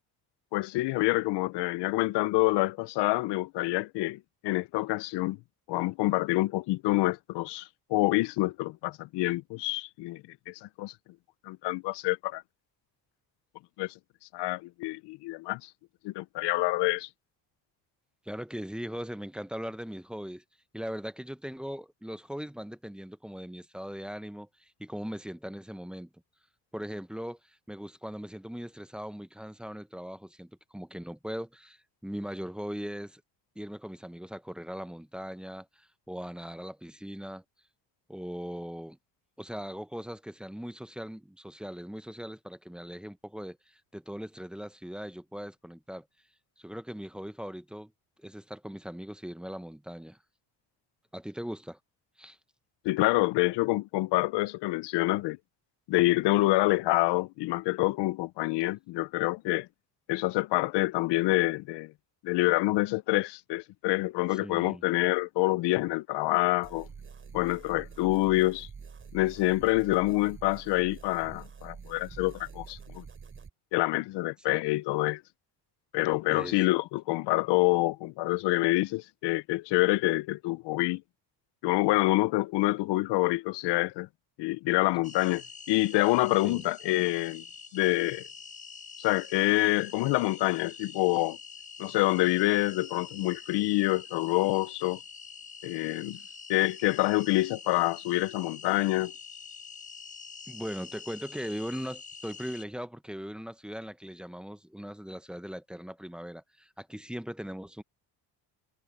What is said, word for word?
Pues sí, Javier, como te venía comentando la vez pasada, me gustaría que en esta ocasión podamos compartir un poquito nuestros hobbies, nuestros pasatiempos, eh, esas cosas que nos gustan tanto hacer para poder desestresarnos y, y- y demás. No sé si te gustaría hablar de eso. Claro que sí, José, me encanta hablar de mis hobbies. Y la verdad que yo tengo, los hobbies van dependiendo como de mi estado de ánimo y cómo me sienta en ese momento. Por ejemplo, me gusta cuando me siento muy estresado, muy cansado en el trabajo, siento que como que no puedo. Mi mayor hobby es irme con mis amigos a correr a la montaña o a nadar a la piscina o, o sea, hago cosas que sean muy social, sociales, muy sociales para que me aleje un poco de, de todo el estrés de la ciudad y yo pueda desconectar. Yo creo que mi hobby favorito es estar con mis amigos y irme a la montaña. ¿A ti te gusta? Sí, claro, de hecho com- comparto eso que mencionas de, de irte a un lugar alejado y más que todo con compañía. Yo creo que eso hace parte también de, de, de liberarnos de ese estrés, de ese estrés de pronto que podemos Sí, tener todos los días en el trabajo o en nuestros estudios. Ne- Siempre necesitamos un espacio ahí para, para poder hacer otra cosa, ¿no? Que la mente se despeje y todo esto. Pero, pero sí, es, lo, lo comparto, comparto eso que me dices, que, que es chévere que, que tu hobby, que uno, bueno, uno, de- uno de tus hobbies favoritos sea ese, i- ir a la montaña. Y te hago una sí. pregunta, eh, de, o sea, ¿qué, cómo es la montaña? Es tipo, no sé, donde vives, de pronto es muy frío, es caluroso, eh, ¿qué, qué traje utilizas para subir esa montaña? Bueno, te cuento que vivo en una, estoy privilegiado porque vivo en una ciudad en la que le llamamos una de las ciudades de la eterna primavera. Aquí siempre tenemos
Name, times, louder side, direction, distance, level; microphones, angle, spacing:
voice 1, 0.5-5.4 5.7-10.9 11.4-12.4 13.8-13.9 14.3-15.7 16.0-17.1 52.8-55.4 55.9-59.7 60.1-61.9 62.2-66.9 67.3-68.7 69.1-73.0 73.7-75.2 75.9-81.0 81.6-84.1 84.4-87.4 87.7-88.2 89.0-91.4 91.8-95.0 95.6-96.2 96.5-99.1, left 20 dB, 85° left, 0.6 m, -27 dB
voice 2, 18.2-20.4 20.7-26.1 26.7-33.2 33.6-37.4 38.1-39.0 39.4-46.1 46.6-47.9 48.2-50.2 51.1-51.8 52.2-52.4 64.3-64.9 76.3-76.6 86.4-86.6 100.5-107.8, equal, ahead, 0.8 m, -40 dB
sound 1, 66.6-73.5, right 5 dB, 30° right, 6.0 m, -47 dB
sound 2, 85.0-102.6, left 6 dB, 20° left, 1.9 m, -46 dB
cardioid pair, 130°, 40 cm